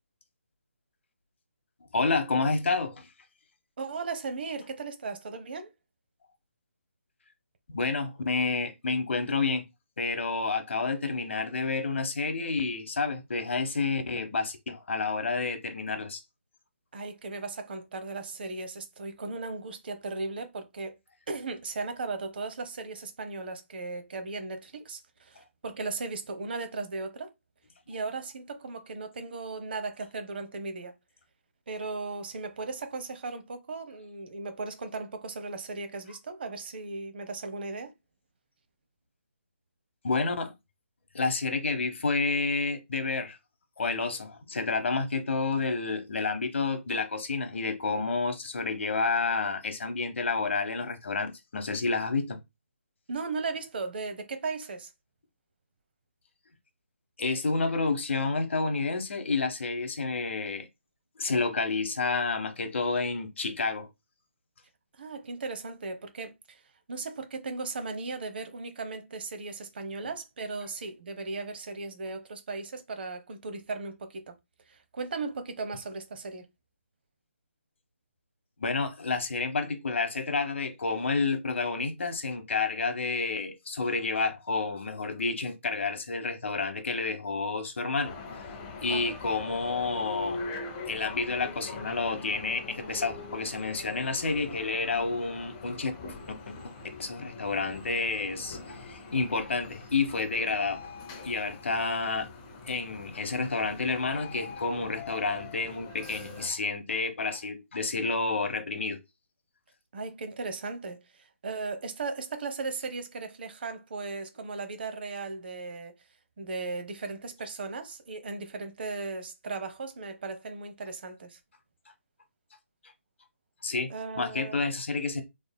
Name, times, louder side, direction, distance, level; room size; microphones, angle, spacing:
voice 1, 1.9-3.1 7.7-9.6 10.0-16.2 40.0-40.5 41.1-43.4 43.8-52.4 57.2-60.7 61.2-63.9 78.6-88.1 88.8-90.4 90.9-95.9 97.0-100.9 101.2-102.3 102.6-109.0 123.6-125.2, left 4 dB, 60° left, 0.8 m, -29 dB
voice 2, 3.8-5.7 16.9-21.0 21.3-27.3 27.9-30.9 31.7-37.9 53.1-54.9 65.0-66.6 66.9-74.3 74.7-76.5 88.9-89.2 109.9-115.9 116.4-121.4 123.9-124.6, right 3 dB, 50° right, 0.8 m, -37 dB
sound 1, 88.0-106.5, left 4 dB, 15° left, 0.5 m, -42 dB
3.5 x 3.4 x 2.2 m
hypercardioid pair, 160°, 7 cm